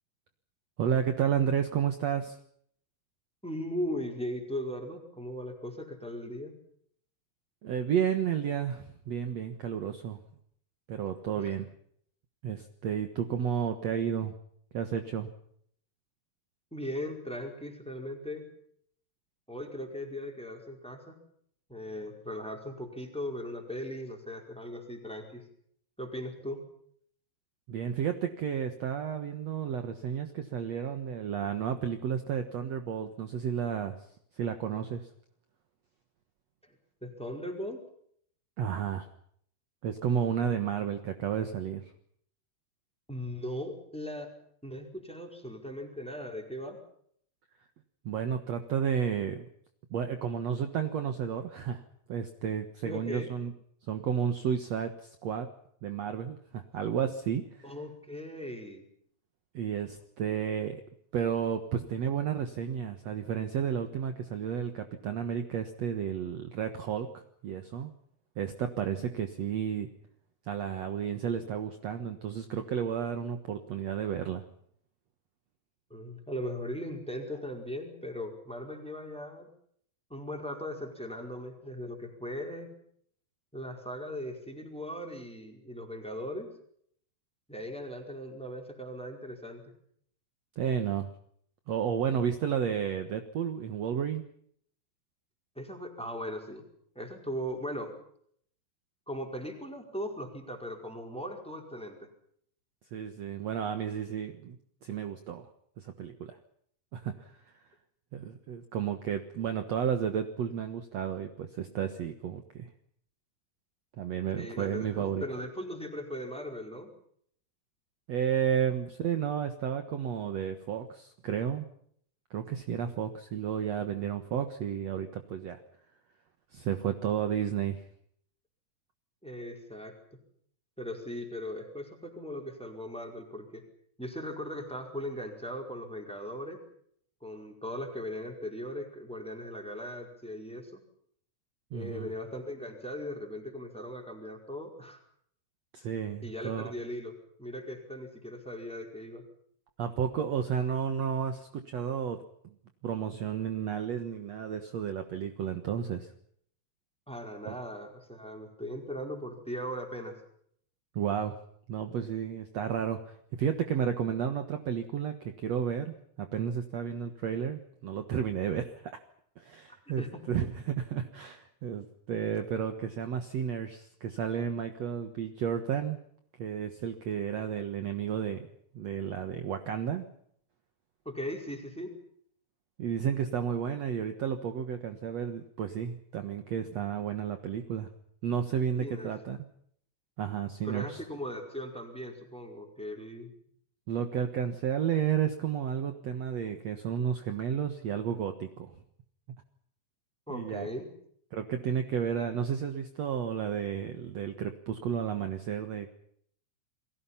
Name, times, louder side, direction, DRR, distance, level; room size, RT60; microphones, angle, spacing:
voice 1, 0.8-2.4 7.6-10.2 10.9-11.7 12.4-14.3 14.7-15.3 27.7-34.0 34.4-35.1 38.6-39.1 39.8-41.9 48.1-49.5 49.9-51.8 52.1-53.5 53.9-55.5 55.8-57.7 59.5-60.8 61.1-67.9 68.4-69.9 70.5-74.4 90.6-91.1 91.7-94.2 102.9-104.6 104.8-105.5 105.8-106.4 106.9-107.3 108.1-112.7 114.0-115.2 118.1-121.7 122.3-125.6 126.5-127.8 141.7-142.1 145.7-146.7 149.8-152.2 152.8-156.1 157.4-157.6 161.0-161.4 161.7-168.7 169.4-176.0 176.4-178.5 178.7-180.1 182.8-187.9 188.2-189.4 190.2-191.0 193.9-198.7 200.3-200.7 201.3-205.9, right 8 dB, 65° right, 7 dB, 1.7 m, -32 dB
voice 2, 3.4-6.5 11.3-11.5 16.7-18.5 19.5-21.2 21.7-25.4 26.0-26.6 36.6-36.7 37.0-37.8 43.1-44.3 44.6-46.8 52.8-53.3 57.6-58.8 75.9-79.5 80.1-82.7 83.5-86.5 87.5-89.6 95.5-96.6 96.9-97.9 99.1-102.1 114.3-116.9 129.2-129.9 130.8-133.6 134.0-136.6 137.2-140.8 141.7-145.0 146.2-149.2 157.1-160.2 170.0-170.2 181.0-181.9 188.8-189.1 190.6-193.3 200.3-200.9, equal, ahead, 3 dB, 4.4 m, -38 dB
30.0 x 22.5 x 5.7 m, 0.66 s
omnidirectional pair, 5.0 m